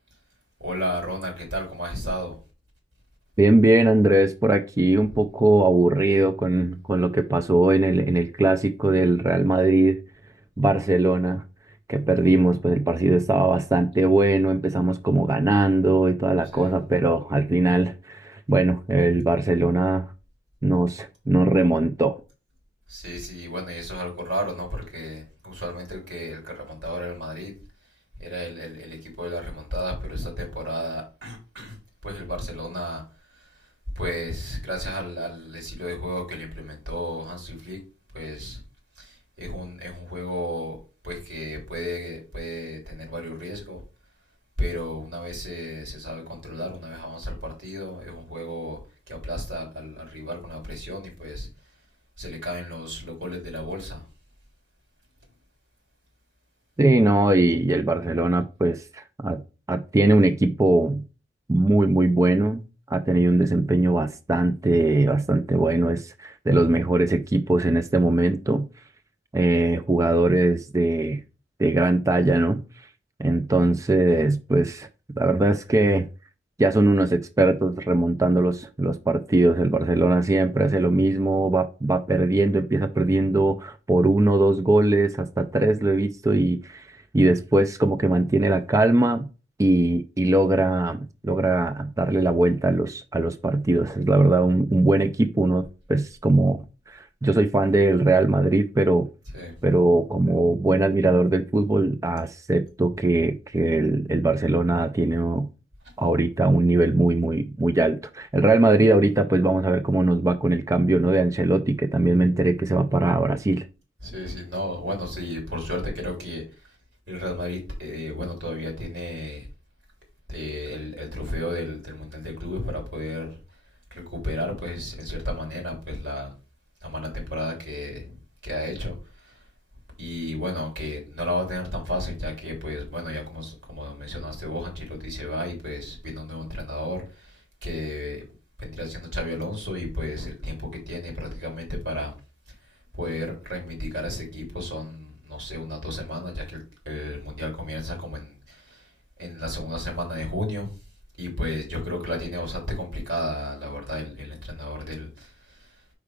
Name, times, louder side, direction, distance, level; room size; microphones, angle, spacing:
voice 1, 0.6-2.4 16.5-16.7 22.9-27.5 28.2-33.0 33.3-33.7 33.9-37.8 38.1-38.6 38.9-40.8 41.0-43.8 44.6-48.8 49.1-51.5 52.2-54.1 99.3-99.5 114.0-116.8 117.1-119.5 120.3-123.4 123.9-126.3 126.8-129.5 130.0-138.2 138.6-142.1 142.5-150.7 151.2-155.8, left 1 dB, 90° right, 3.3 m, -33 dB
voice 2, 3.4-10.0 10.6-11.4 11.9-20.1 20.6-22.2 56.8-59.4 59.7-61.0 61.5-68.7 69.3-71.2 71.6-72.6 73.2-74.9 75.2-76.1 76.6-89.3 89.6-99.1 99.6-105.5 106.0-113.6, right 2 dB, 20° right, 0.3 m, -21 dB
4.8 x 4.7 x 4.9 m
head